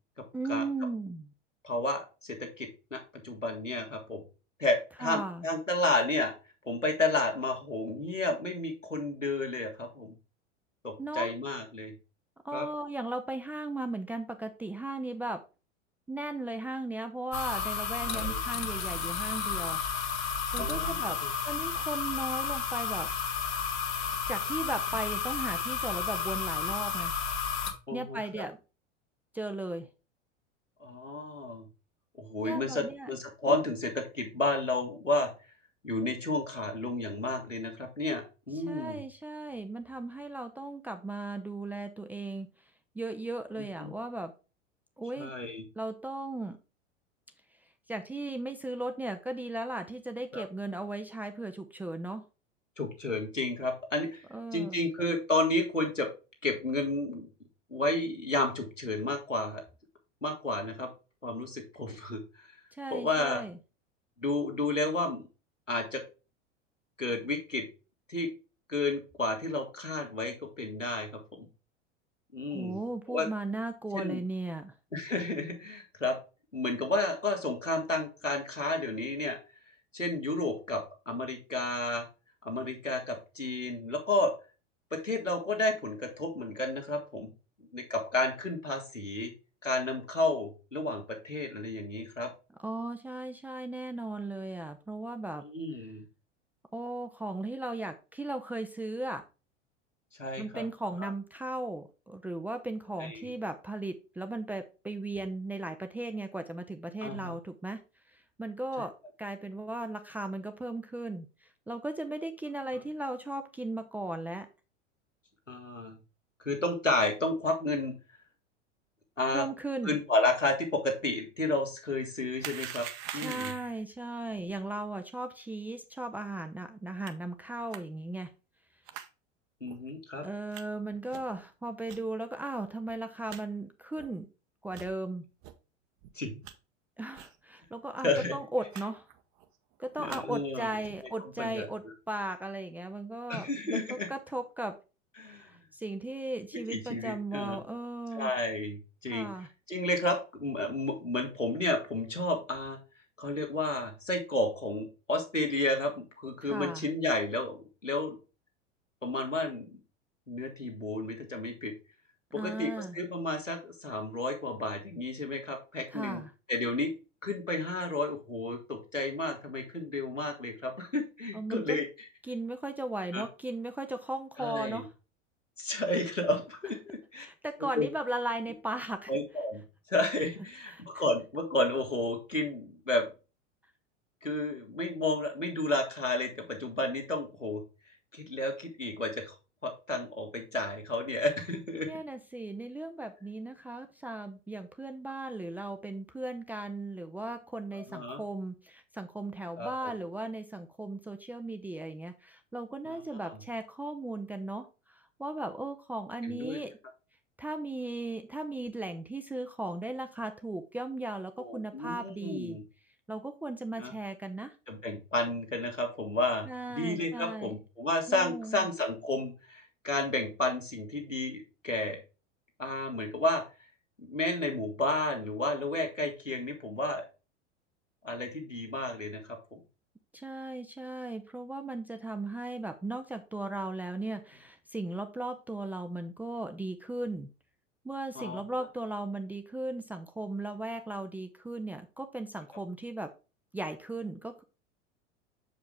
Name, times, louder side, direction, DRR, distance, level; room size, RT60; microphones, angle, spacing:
voice 1, 0.3-1.3 5.0-5.5 11.0-11.3 12.4-15.4 16.1-21.2 21.4-23.1 24.3-27.1 27.9-28.6 29.3-29.9 32.4-33.1 38.5-42.5 42.9-44.3 45.0-45.3 45.8-46.6 47.9-52.2 54.3-54.9 62.7-63.6 72.5-74.7 92.6-95.4 96.7-99.2 100.4-107.8 108.4-108.9 109.2-111.3 111.7-114.5 119.3-120.0 123.1-128.3 130.2-134.3 134.6-135.2 137.0-139.1 139.8-144.7 145.3-148.3 149.1-149.5 156.4-156.9 162.3-163.0 165.9-166.3 171.3-171.8 172.3-174.9 177.2-179.1 180.7-180.8 191.9-206.7 207.4-212.6 213.1-214.5 216.5-217.5 218.1-218.7 230.1-237.3 237.8-243.1 243.5-244.4, right 2 dB, 5° right, 7 dB, 0.4 m, -37 dB
voice 2, 1.6-4.2 4.6-6.3 6.7-10.1 10.8-11.9 12.5-12.7 18.0-18.4 20.6-21.3 27.9-28.5 30.8-31.7 32.2-35.3 35.8-39.0 43.8-43.9 45.2-45.6 50.3-50.4 52.8-54.2 54.5-56.1 56.4-57.3 57.7-59.6 60.2-60.9 61.2-62.2 62.9-63.4 64.2-65.2 65.7-66.0 67.0-67.7 68.1-68.3 68.7-71.2 72.3-72.8 73.1-73.3 73.9-74.2 74.9-76.2 76.5-79.4 79.9-82.1 82.4-84.3 84.9-87.3 87.7-89.3 89.6-92.3 95.4-96.0 100.2-100.6 101.0-101.1 103.0-103.3 107.0-107.4 112.7-112.8 115.5-116.0 116.4-118.0 119.2-119.4 119.8-122.9 123.1-123.5 129.6-130.2 136.2-136.4 138.0-138.3 140.0-140.7 141.2-141.7 143.3-144.1 145.2-145.5 146.7-147.6 148.2-149.3 149.7-152.8 153.2-158.2 159.0-159.7 160.3-161.7 162.3-166.2 166.5-166.9 167.2-171.9 173.1-173.2 174.4-174.8 175.6-177.3 177.7-177.9 179.1-179.6 179.9-183.1 184.2-187.6 188.1-189.3 189.6-191.9 197.7-198.2 199.6-199.9 202.9-203.0 206.3-206.6 211.4-212.6 213.8-213.9 214.7-222.0 222.6-223.4 224.0-227.0 228.0-229.4 238.2-238.4, left 2 dB, 90° left, 1 dB, 1.7 m, -32 dB
sound 1, 17.3-27.7, left 6 dB, 60° left, 1.4 m, -32 dB
sound 2, 122.4-123.8 127.1-127.2 127.7-127.8 128.9-129.1 129.7-129.8 130.5-130.6 131.1-131.4 131.9-132.0 132.5-132.6 132.9-133.0 133.3-133.4 134.0-134.1 134.7-134.9 135.4-135.5 136.0-136.5 137.1-137.4 137.6-137.7 138.0-138.2 138.7-138.8 139.1-139.5 139.9-140.2 140.8-141.0, right 11 dB, 40° right, 0.8 m, -43 dB
7.0 x 5.0 x 3.5 m, 0.30 s
figure-of-eight pair, 85°, 36 cm